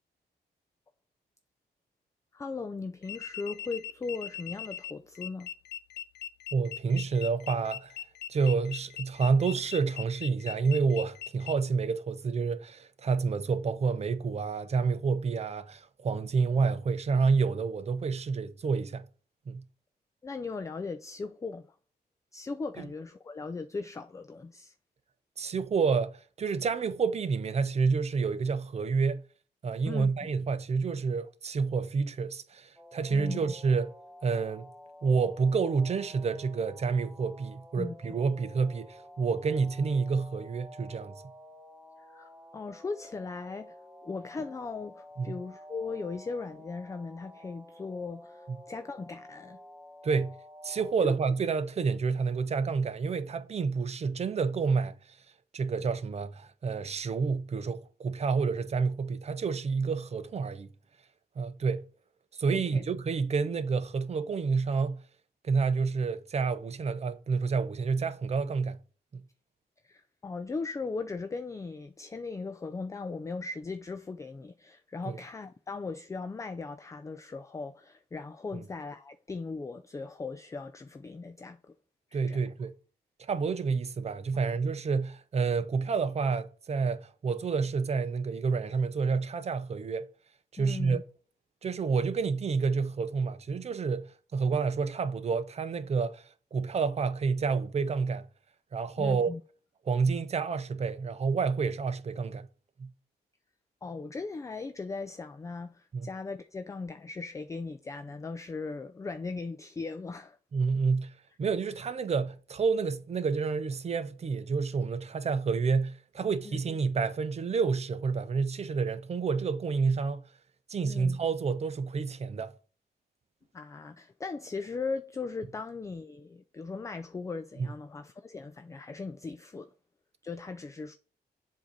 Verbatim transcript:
Hello，你平时会做什么样的投资呢？我平时的话，就是好像都是尝试一下，因为我挺好奇每个投资就是它怎么做，包括美股啊、加密货币啊、黄金、外汇，市场上有的我都会试着做一下。嗯，那你有了解期货吗？期货感觉是我了解最少的东西。期货就是加密货币里面，它其实就是有一个叫合约，啊、英文翻嗯译的话其实就是期货 futures，它其实就嗯是嗯。我不购入真实的这个加密货币，或者比如比特币，我跟你签订一个合约，就是这样子。哦，说起来，我看到，比嗯如说有一些软件上面它可以做嗯，加杠杆，对，期货的话，最大的特点就是它能够加杠杆，因为它并不是真的购买这个叫什么呃实物，比如说股票或者是加密货币，它就是一个合同而已。呃，对，所以你就可以跟那个合同的供应商跟他就是加无限的啊，不能说加无限，就加很高的杠杆。嗯，哦，就是我只是跟你签订一个合同，但我没有实际支付给你，然后对，看当我需要卖掉它的时候，然后嗯。再来定我最后需要支付给你的价格，是这样吗？对对对，差不多这个意思吧。就反正就是，呃，股票的话，在我做的是在那个一个软件上面做的叫差价合约，就嗯是就是我就跟你定一个这个合同嘛，其实就是和合光来说差不多。它那个股票的话可以加五倍杠杆，然后嗯。黄金加二十倍，然后外汇也是二十倍杠杆。哦，我之前还一直在想，那嗯。加的这些杠杆是谁给你加？难道是软件给你贴吗？嗯嗯，没有，就是它那个操作那个那个就相当于 C F D，也就是我们的差价合约，它会提嗯醒你百分之六十或者百分之七十的人通过这个供应商进行嗯操作都是亏钱的。啊，但其实就是当你比如说卖出或者怎样的嗯，话，风险反正还是你自己付的，就它只是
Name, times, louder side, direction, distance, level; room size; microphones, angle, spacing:
voice 1, 2.3-5.5 20.2-21.7 22.3-24.7 29.8-30.1 33.1-33.4 37.8-38.0 42.0-43.8 44.0-49.6 51.0-51.2 62.5-62.8 69.8-81.7 82.1-82.4 90.6-91.0 99.0-99.4 103.8-110.4 116.5-116.6 120.8-121.2 123.5-129.7 130.2-130.9, left 4 dB, 20° left, 0.3 m, -38 dB
sound 1, 3.0-11.5, left 10 dB, 85° left, 0.5 m, -40 dB
voice 2, 6.5-8.0 8.3-19.1 19.5-19.6 22.8-22.9 25.4-29.2 29.6-33.9 34.2-34.7 35.0-41.2 45.2-45.4 48.5-48.6 50.0-50.4 50.6-55.2 55.5-60.7 61.4-61.8 62.3-65.0 65.4-68.8 69.1-69.2 75.0-75.2 78.5-78.6 82.1-82.7 83.3-90.1 90.5-91.0 91.6-98.3 98.7-99.3 99.9-102.5 102.8-102.9 105.9-106.1 110.5-120.2 120.7-122.5 127.6-127.7, right 5 dB, 40° right, 0.6 m, -29 dB
sound 2, 32.8-50.9, left 1 dB, 5° right, 1.0 m, -51 dB
7.5 x 2.7 x 5.0 m
wide cardioid pair, 130°, 17 cm